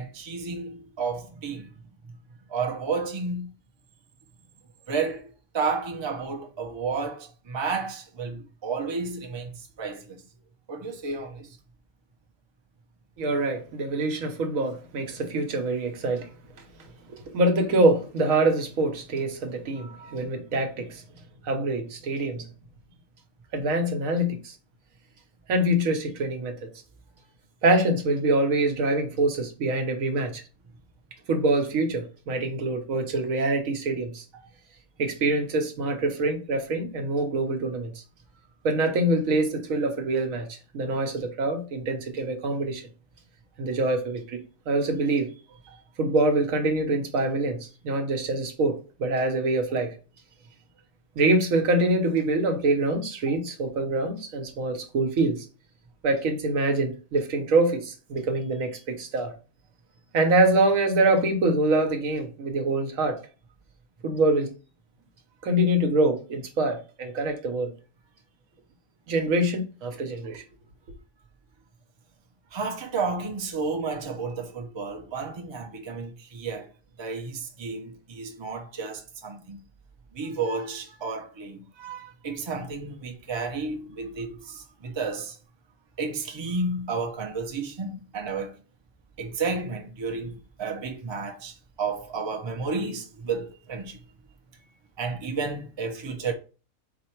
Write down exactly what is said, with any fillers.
cheesing of tea or watching bread talking about a watch match will always remains priceless. What do you say on this? You're right, the evolution of football makes the future very exciting. But at the core, the heart of the sport stays at the team, even with tactics, upgrades, stadiums, advanced analytics, and futuristic training methods. Passions will be always driving forces behind every match. Football's future might include virtual reality stadiums, experiences, smart refereeing, refereeing, and more global tournaments. But nothing will place the thrill of a real match, the noise of the crowd, the intensity of a competition, and the joy of a victory. I also believe football will continue to inspire millions, not just as a sport, but as a way of life. Dreams will continue to be built on playgrounds, streets, open grounds, and small school fields, where kids imagine lifting trophies, becoming the next big star. And as long as there are people who love the game with their whole heart, football will continue to grow, inspire, and connect the world, generation after generation. After talking so much about the football, one thing I'm becoming clear: this game is not just something we watch or play. It's something we carry with it with us. It's leave our conversation and our excitement during a big match of our memories with friendship and even a future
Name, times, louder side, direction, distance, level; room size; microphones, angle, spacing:
voice 1, 0.0-1.7 2.5-3.5 4.9-10.2 10.7-11.5 19.7-20.2 72.5-76.7 77.0-79.6 80.1-85.4 86.0-88.5 89.2-94.0 95.0-96.3, right 4 dB, 30° right, 0.6 m, -32 dB
voice 2, 13.2-16.3 17.1-21.0 21.4-22.5 23.5-24.5 25.5-26.7 27.6-30.4 31.3-34.2 35.0-38.0 38.6-42.8 43.6-44.4 44.7-45.3 46.0-49.9 51.2-55.5 56.0-59.3 60.1-63.2 64.0-64.5 65.4-67.7 69.1-70.4, right 2 dB, 75° right, 1.3 m, -25 dB
4.2 x 2.5 x 4.4 m
omnidirectional pair, 1.4 m